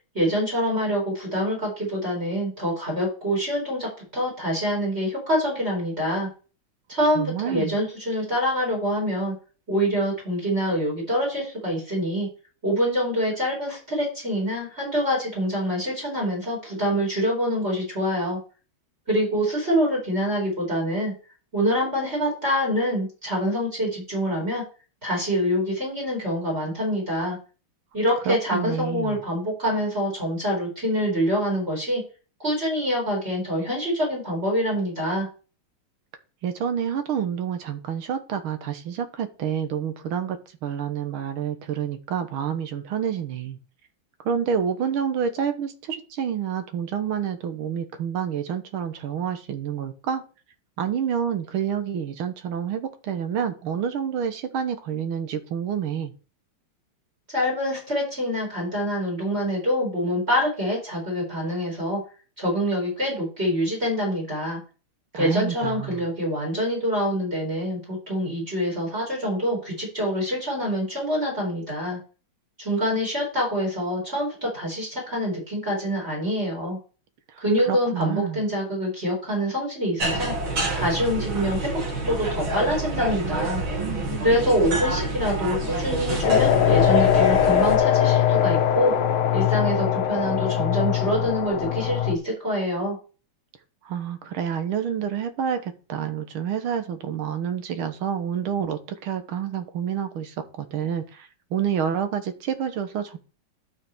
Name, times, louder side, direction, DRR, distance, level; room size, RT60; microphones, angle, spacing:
voice 1, 0.1-6.3 6.9-9.3 9.7-12.3 12.6-18.4 19.1-21.1 21.5-24.6 25.0-27.4 27.9-32.0 32.4-35.3 57.3-62.0 62.4-64.6 65.1-72.0 72.6-76.8 77.4-80.3 80.7-83.6 84.2-88.9 89.3-93.0, equal, 30° right, -2 dB, 5.4 m, -25 dB
voice 2, 7.2-7.8 28.3-29.2 36.4-40.4 40.6-43.6 44.3-50.2 50.8-56.1 65.1-66.0 77.4-78.4 93.9-103.2, right 8 dB, 90° right, 8 dB, 2.0 m, -28 dB
sound 1, 80.0-87.8, right 2 dB, 75° right, 3.5 m, -28 dB
sound 2, 86.2-92.2, left 9 dB, 90° left, 1.8 m, -21 dB
12.0 x 5.8 x 4.7 m, 0.36 s
omnidirectional pair, 2.3 m